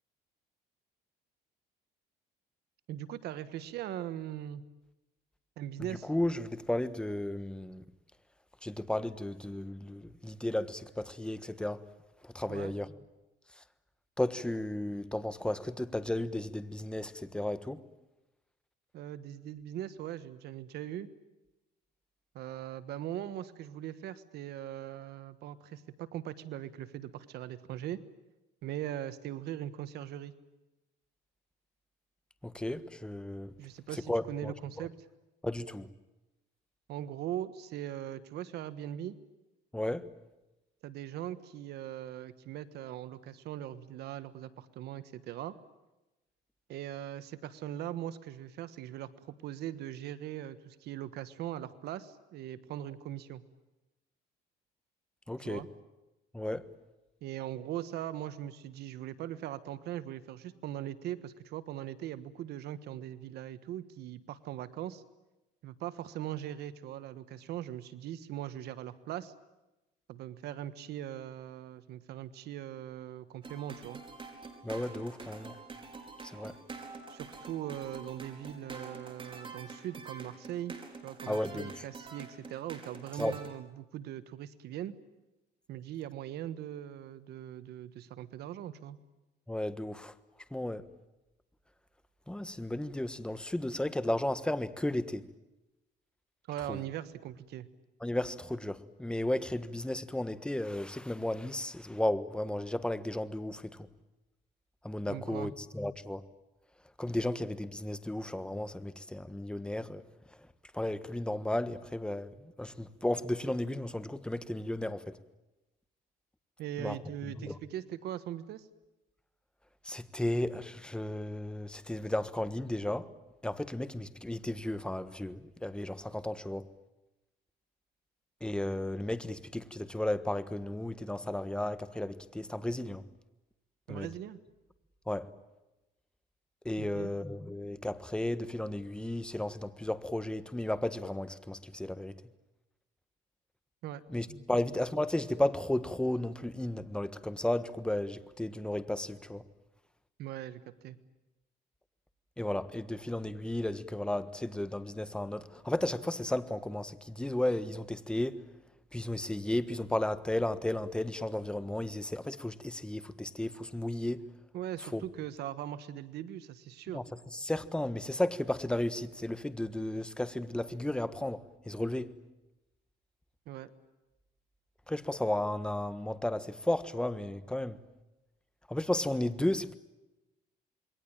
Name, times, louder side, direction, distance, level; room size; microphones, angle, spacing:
voice 1, 2.9-4.6 5.6-6.1 12.5-12.7 18.9-21.1 22.3-28.0 28.6-30.3 33.6-34.9 36.9-39.1 40.8-45.5 46.7-49.1 49.4-53.4 55.4-55.7 57.2-65.0 65.6-69.3 70.1-74.0 77.1-80.7 81.0-85.0 85.7-89.0 96.5-97.7 105.1-105.5 116.6-118.7 133.9-134.4 136.8-137.1 143.8-144.0 144.5-144.6 150.2-151.0 164.5-167.0 173.5-173.7, right 12 dB, 75° right, 1.4 m, -40 dB
voice 2, 6.0-7.8 8.6-11.8 12.2-12.9 14.2-17.8 32.4-33.5 34.1-34.5 35.4-35.9 39.7-40.1 55.3-55.6 56.3-56.7 74.6-75.5 76.2-76.5 81.3-81.8 83.2-83.3 89.5-90.1 90.5-90.8 92.3-95.2 96.7-96.8 98.0-103.8 104.8-106.2 107.0-110.0 110.7-115.2 116.8-117.0 117.4-117.6 119.8-123.1 123.4-126.7 128.4-133.0 133.9-134.1 135.1-135.3 136.6-142.1 144.1-149.4 152.4-158.4 158.9-164.2 164.9-165.0 166.9-167.0 167.3-172.1 174.9-177.8 178.7-179.7, left 1 dB, 5° left, 1.4 m, -34 dB
sound 1, 73.4-83.5, right 4 dB, 30° right, 4.9 m, -47 dB
27.5 x 22.5 x 8.9 m
cardioid pair, 110°, 17 cm